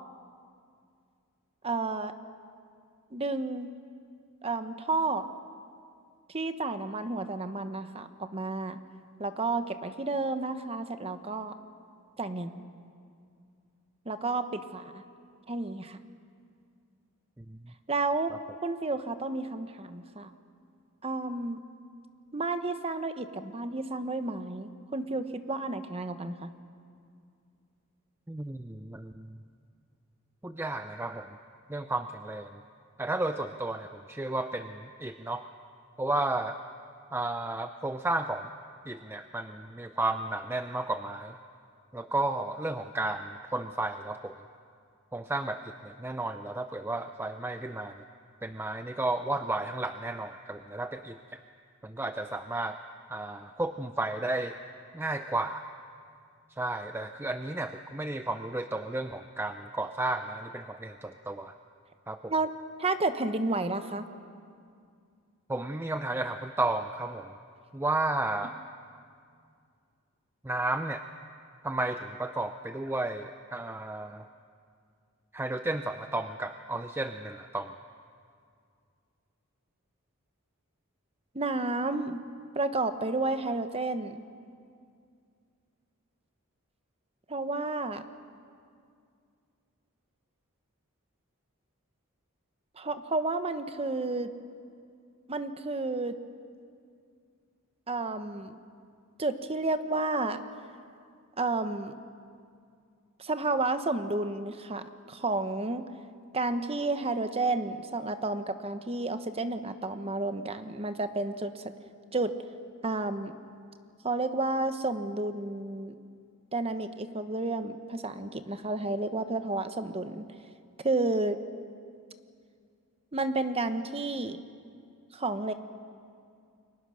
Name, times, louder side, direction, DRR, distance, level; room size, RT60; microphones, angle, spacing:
voice 1, 1.6-2.1 3.1-3.7 4.4-5.2 6.3-8.8 9.2-11.5 12.2-12.7 14.0-15.0 15.5-16.0 17.9-18.3 18.6-20.3 21.0-21.6 22.3-26.5 62.3-62.5 62.8-64.1 81.3-82.2 82.5-84.2 87.3-88.0 92.8-94.3 95.3-96.1 97.9-98.6 99.2-100.4 101.4-101.9 103.2-105.9 106.3-111.7 112.1-112.3 112.8-113.3 114.0-116.0 116.5-120.3 120.8-121.4 123.1-124.4 125.1-125.5, right 2 dB, 25° right, 9 dB, 1.0 m, -31 dB
voice 2, 28.3-29.4 30.4-31.4 31.7-32.6 33.0-35.4 36.0-36.6 37.1-38.5 38.9-41.4 41.9-44.4 45.1-48.0 48.4-51.4 51.8-52.8 53.1-54.6 54.9-55.6 56.6-61.5 62.1-62.3 65.5-67.3 67.7-68.5 70.4-71.0 71.6-74.3 75.3-77.7, right 2 dB, 10° right, 8 dB, 0.5 m, -33 dB
30.0 x 23.0 x 6.5 m, 2.3 s
head